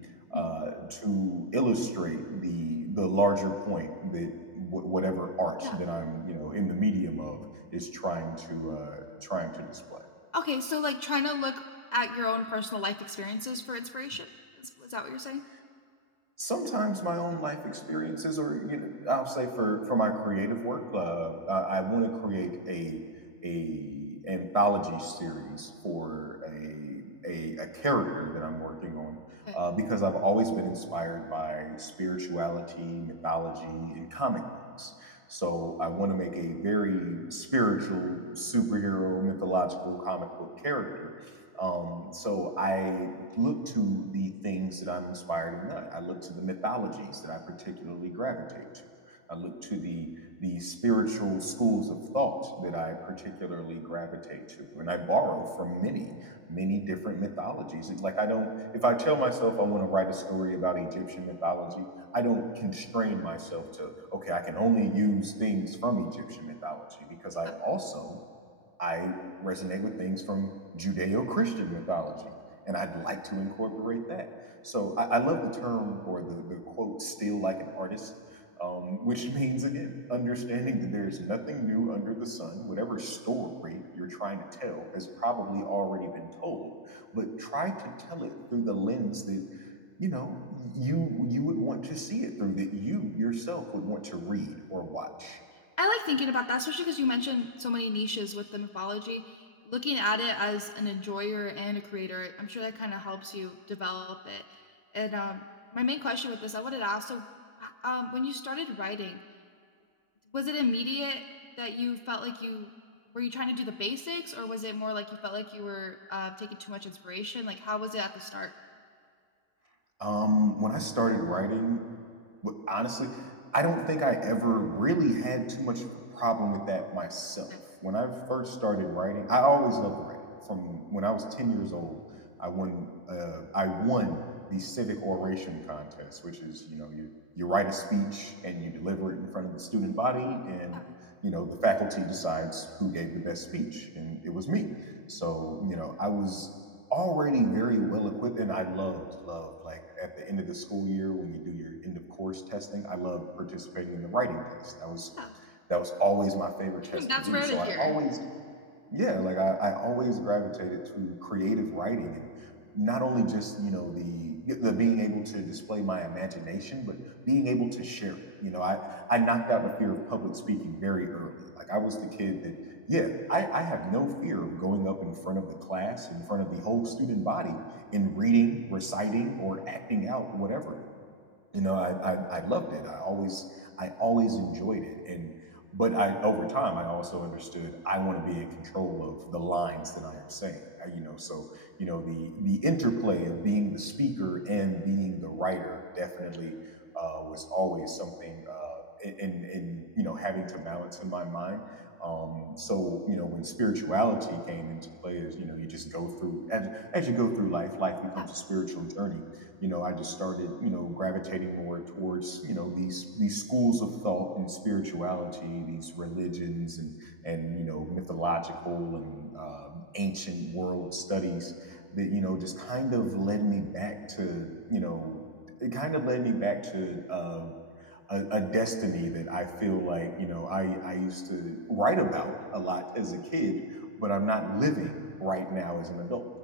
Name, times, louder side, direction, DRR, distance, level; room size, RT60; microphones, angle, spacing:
voice 1, 0.3-7.4 7.7-10.0 16.4-23.0 23.4-29.2 29.5-34.4 34.8-41.1 41.5-48.7 49.1-50.1 50.4-61.9 62.1-68.2 68.8-72.3 72.6-74.3 74.6-89.4 90.0-95.4 120.0-121.8 122.4-125.8 126.1-127.5 127.8-130.2 130.5-132.0 132.4-134.2 134.5-140.8 141.2-144.7 145.1-146.5 146.9-155.1 155.7-158.2 158.9-167.0 167.3-172.5 172.9-177.6 177.9-180.8 181.5-185.3 185.7-196.5 196.9-209.2 209.6-225.2 225.6-227.5 227.8-236.3, right 1 dB, 20° right, 4 dB, 1.7 m, -30 dB
voice 2, 10.3-11.6 11.9-14.3 14.6-15.4 29.4-29.6 67.4-67.5 82.6-82.7 95.8-104.6 104.9-105.5 105.7-107.2 107.6-109.2 110.3-111.2 111.6-112.7 113.1-118.5 127.5-127.6 140.7-140.9 155.2-155.3 156.8-158.0 191.2-191.4 208.2-208.3, left 3 dB, 70° left, 8 dB, 0.4 m, -32 dB
29.0 x 21.0 x 6.6 m, 2.4 s
omnidirectional pair, 1.6 m